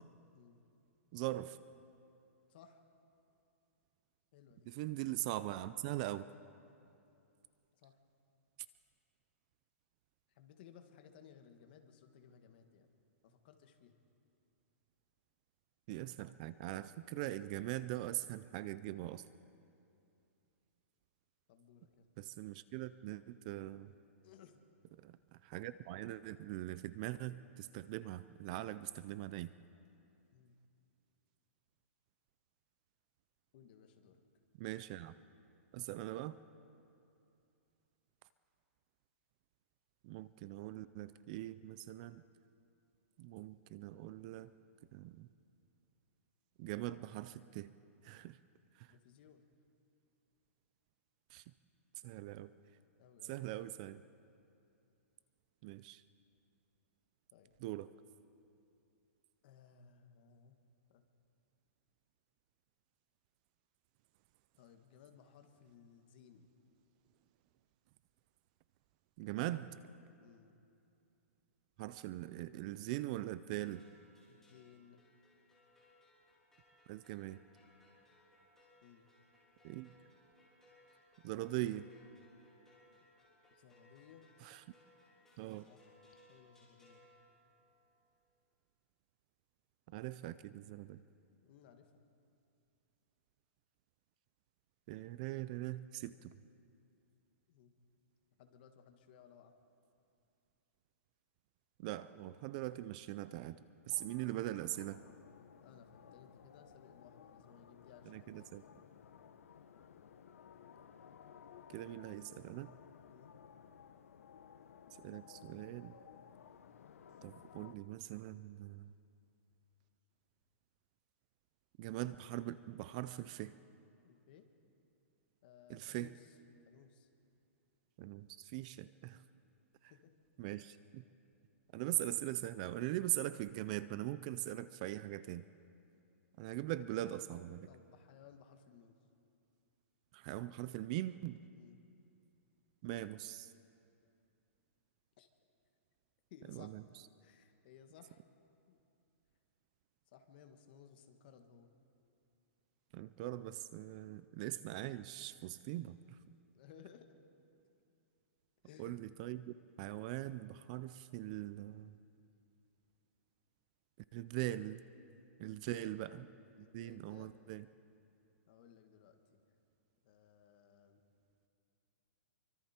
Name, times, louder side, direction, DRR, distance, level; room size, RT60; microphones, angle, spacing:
voice 1, 1.1-1.6 4.7-6.3 15.9-19.3 22.2-23.9 25.0-29.5 34.6-35.1 35.7-36.4 40.0-42.2 43.2-44.5 44.9-45.3 46.6-47.7 48.0-48.4 48.8-48.9 51.3-51.4 52.0-52.5 53.2-54.0 55.6-56.0 57.6-57.9 69.2-69.8 71.8-73.8 76.9-77.4 79.6-79.9 81.2-81.9 84.4-84.6 85.4-85.6 89.9-91.0 94.9-96.3 101.8-103.6 103.9-105.0 108.1-108.6 111.7-112.7 115.0-115.9 117.2-118.9 121.8-123.6 125.7-126.1 128.0-129.2 129.8-129.9 130.4-131.0 131.7-135.4 136.4-137.7 140.1-141.4 142.8-143.5 146.5-146.8 152.9-156.2 158.8-161.9 164.1-164.8 165.4-166.3 166.7-167.7, right 15 dB, 30° right, 15 dB, 0.4 m, -41 dB
voice 2, 2.5-2.8 4.3-4.7 7.7-8.0 10.3-12.9 13.2-13.9 21.5-22.1 24.2-24.6 30.3-30.6 33.5-34.2 48.9-49.4 53.0-53.5 57.3-57.5 59.4-60.6 60.9-61.0 64.6-66.5 70.2-70.6 74.3-75.0 78.8-79.1 83.5-84.3 85.7-85.9 86.3-87.1 91.4-91.9 97.5-97.7 98.4-99.6 105.6-108.5 113.1-113.4 124.0-124.5 125.4-126.4 126.6-127.1 129.8-130.1 130.4-130.8 137.7-139.0 141.5-141.8 145.2-145.3 146.3-146.7 147.2-148.3 148.7-148.8 150.1-151.7 156.5-157.1 158.6-159.0 165.4-166.0 166.6-167.4 168.5-169.4 170.0-171.0, left 8 dB, 40° left, 6 dB, 1.6 m, -60 dB
sound 1, 73.5-87.9, left 1 dB, 5° left, 3.9 m, -67 dB
sound 2, 103.9-117.8, left 8 dB, 75° left, 1.1 m, -58 dB
26.5 x 24.0 x 4.4 m, 2.6 s
hypercardioid pair, 165°, 8 cm